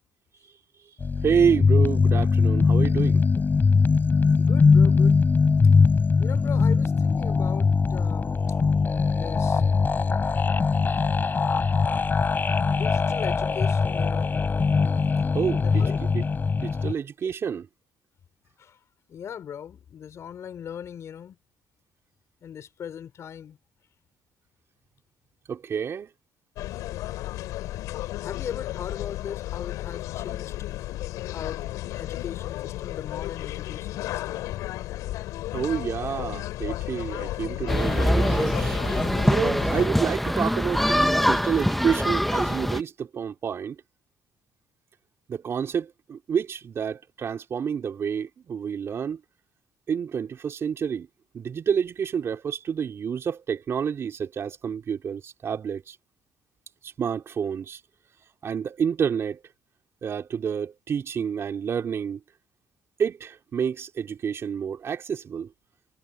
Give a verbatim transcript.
Hey bro, good afternoon. How are you doing? Good, bro. Good. You know, bro. I was thinking about um, this digital education. You know, Oh, the digi- way. di- digital education. Yeah, bro. This online learning. You know, in this present time. Okay. Have you ever thought about this? How it has changed our education system, the modern education system. Oh yeah, lately I came to know about this. I would like to talk about digital education as you raised the po- point. The concept which that transforming the way we learn in twenty-first century. Digital education refers to the use of technology such as computers, tablets, smartphones, and the internet uh, to the teaching and learning. It makes education more accessible,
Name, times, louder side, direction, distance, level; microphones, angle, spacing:
voice 1, 0.8-3.2 15.3-16.2 16.6-17.7 25.5-26.1 35.5-38.8 39.3-43.8 45.3-49.2 49.9-51.1 51.3-56.0 56.8-57.8 58.4-59.4 60.0-62.2 63.0-65.5, right 7 dB, 50° right, 3.5 m, -28 dB
sound 1, 1.0-16.9, left 4 dB, 35° left, 6.6 m, -21 dB
voice 2, 4.4-5.3 6.2-8.4 9.1-9.6 12.7-14.3 15.6-16.0 16.8-16.9 18.6-18.8 19.1-21.3 22.4-23.6 28.2-30.5 31.3-31.6 32.0-34.5, left 8 dB, 60° left, 4.3 m, -39 dB
sound 2, 26.6-39.9, left 16 dB, 85° left, 4.3 m, -33 dB
sound 3, 37.7-42.8, equal, 5° left, 1.5 m, -23 dB
cardioid pair, 80°, 6 cm